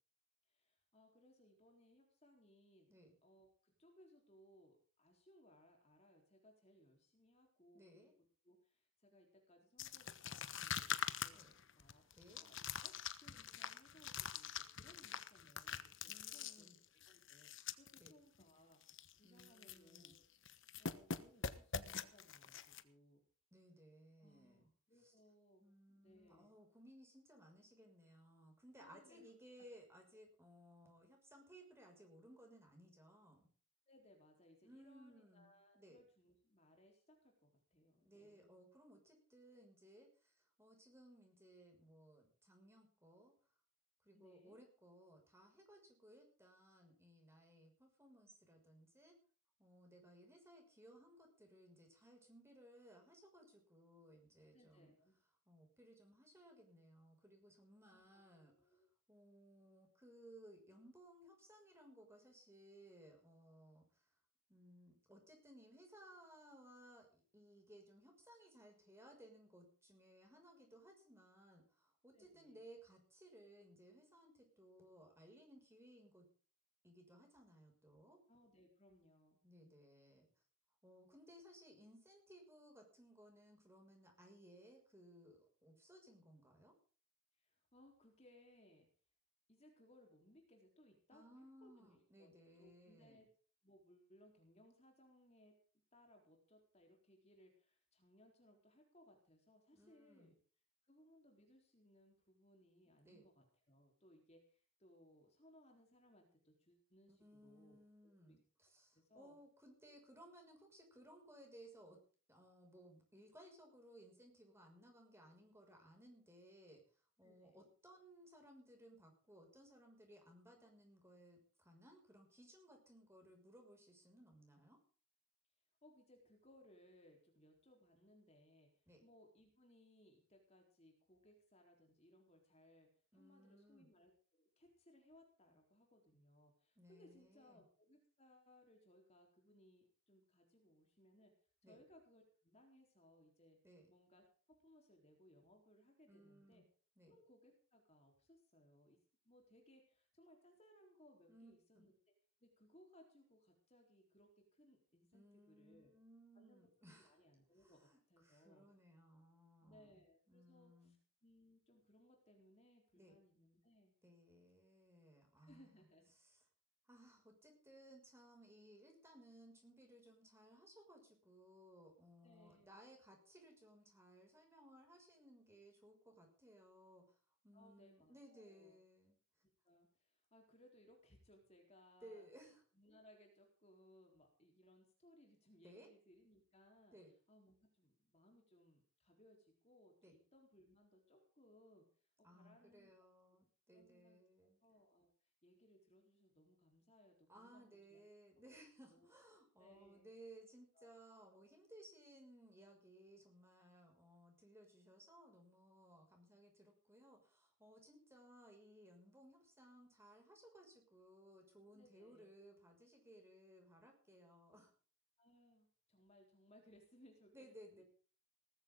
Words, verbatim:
아 그래서 이번에 협상이 네. 어 그쪽에서도 아쉬운 걸 알 알아요. 제가 제일 열심히 하고 네. 그리고 또 제가 이때까지 성과를 봤는데 그게 네. 나왔다 어? 그 이전 회사에서도 이제 그런 일이 있었네요. 이렇게 수정이 음. 되는 건데 그것도 네. 서로 다 음. 주장하면은 어 그러면 어쩔 수가 없잖아요 저도. 네네. 아 그래서 음. 네. 어 고민이 진짜 많으시겠네요. 근데 아직 네네. 이게 아직 어 협상 테이블에 아직 오른 거는 아니죠? 네네. 맞아요. 이제 일 월이나 음. 일 월 네. 중순말에 시작할 것 같아요. 네. 네. 어 그럼 어쨌든 인제 어 지금 인제 뭐 작년 거 그리고 네. 올해 거 다 해 가지고 일단 이 나의 퍼포먼스라든지 어 내가 이 회사에 기여한 것들을 인제 잘 준비를 하셔 가지고 인제 좀 네네. 어 어필을 좀 하셔야겠네요. 그리고 정말 어. 어 그 연봉 협상이란 거가 사실 어 음 어쨌든 이 회사와 이 이게 좀 협상이 잘 돼야 되는 것 중에 하나기도 하지만 어쨌든 네네. 내 가치를 인제 회사한테 또 알리는 기회인 것이기도 하잖아요 또. 아 네. 그럼요. 네네. 어 근데 사실 인센티브 같은 거는 그러면은 아예 그 없어진 건가요? 아 그게 이제 그거를 못 믿겠어요. 또 있다고 했거든요 아 이번에도. 네네. 근데 뭐 물론 "경영 사정에 따라 못 줬다." 이렇게 얘기를 작년처럼 또 할 것 같아서 음. 사실 그 부분도 믿을 수 있는 부분이 아닌 것 네. 같아요. 또 이게 또 선호하는 사람한테 또 주는 식으로 될 수 음. 있을 것 같아서 어 근데 그러면은 혹시 그런 거에 대해서 어 어 뭐 일괄적으로 인센티브가 안 나간 게 아닌 거를 아는데 어 네네. 어떤 사람들은 받고 어떤 사람들이 안 받았는 거에 관한 그런 기준 같은 거를 물어보실 수는 없나요? 어 이제 그거를 좀 여쭤봤는데 네. 뭐 이분이 이때까지 고객사라든지 이런 걸 잘 한마디로 소위 음. 말해서 좀 캐치를 해 왔다라고 하거든요. 근데 진짜 네. 고객사를 저희가 그분이 좀 가지고 오시면은 네. 저희가 그걸 담당해서 이제 네. 뭔가 퍼포먼스를 내고 영업을 하게 되는데 음. 그런 네. 고객사가 없었어요. 있 뭐 되게 정말 자잘한 거 몇 개 음. 있었는데 근데 그거 가지고 갑자기 그렇게 큰 인센티브를 받는 건 음. 조금 말이 안 되는 것 같아서 그러네요. 네. 그래서 음. 음 좀 그런 것 때문에 불만이 네. 있는데 네. 아. 아 어쨌든 참 이 일단은 준비를 좀 잘 하셔 가지고 어 네. 나의 가치를 좀 잘 설명을 하시는 게 좋을 것 같아요. 아 네. 음 맞아요. 네네. 그러니까 아 그래도 이렇게 좀 제가 네. 적나라하게 쪼끔 막 이 이런 스토리를 좀 얘기를 네. 드리니까 네. 아 뭔가 좀 마음이 좀 가벼워지고 또 네. 있던 불만도 쪼끔 어 아 가라앉는 것 같은 그래요. 그런 생각이 네네. 들어서 아 얘기를 들어 주셔서 너무 감사해요. 또 아 공감도 잘 해 네. 주셔 네. 가지고. 어 네. 네. 진짜 뭐 힘드신 이야기 정말 어 들려 주셔서 너무 감사하게 들었고요. 어 진짜 이 연봉 협상 잘 하셔 가지고 좋은 네네. 대우를 받으시기를 바랄게요. 아유 정말, 정말 그랬으면 좋겠습니 네네네.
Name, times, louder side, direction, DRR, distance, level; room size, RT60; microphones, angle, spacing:
voice 1, 0.5-2.9 3.2-8.1 8.4-12.0 12.4-16.7 17.1-18.8 19.2-20.3 20.8-23.2 24.2-26.5 28.8-29.2 29.6-29.7 33.9-38.5 44.1-44.6 54.5-55.2 57.8-58.9 72.1-72.6 78.3-79.4 87.4-88.9 89.5-93.3 93.6-95.6 95.9-100.4 100.8-108.4 108.9-109.4 109.8-109.9 117.2-117.7 125.8-141.3 141.6-143.6 143.9-146.6 147.1-149.0 149.2-152.0 152.4-155.9 156.3-156.7 157.0-158.7 159.6-161.0 161.2-164.0 165.4-166.1 172.2-172.8 177.5-178.8 179.6-182.3 182.7-186.9 187.3-192.9 193.7-198.0 198.9-200.1 200.7-200.9 211.7-212.3 215.2-217.8, left 1 dB, 30° left, 2 dB, 4.0 m, -67 dB
voice 2, 7.7-8.1 11.3-11.5 12.1-12.4 16.1-16.8 18.0-18.1 19.2-20.1 23.5-24.7 25.0-25.1 25.6-33.5 34.6-36.0 37.9-43.3 44.0-49.2 49.6-54.9 55.5-58.8 59.1-64.1 64.5-76.2 76.8-78.2 79.4-80.3 80.8-86.7 91.1-93.2 99.7-100.3 103.0-103.2 107.1-112.0 112.3-124.8 128.9-129.0 133.1-133.9 136.8-137.6 141.6-141.8 143.6-143.9 146.1-146.6 147.0-147.2 151.3-151.8 155.1-157.1 157.6-159.9 160.3-161.0 162.9-163.2 164.0-165.8 166.2-166.4 166.9-177.2 177.4-179.2 182.0-182.6 185.6-185.9 186.9-187.1 190.0-190.2 192.2-194.6 197.3-214.7 217.3-217.8, right 1 dB, 10° right, 2 dB, 6.3 m, -62 dB
sound 1, 9.8-18.1 18.4-18.5 18.8-19.1 19.4-20.2 20.4-22.8, left 7 dB, 55° left, 1.3 m, -45 dB
19.5 x 14.5 x 3.9 m, 0.41 s
head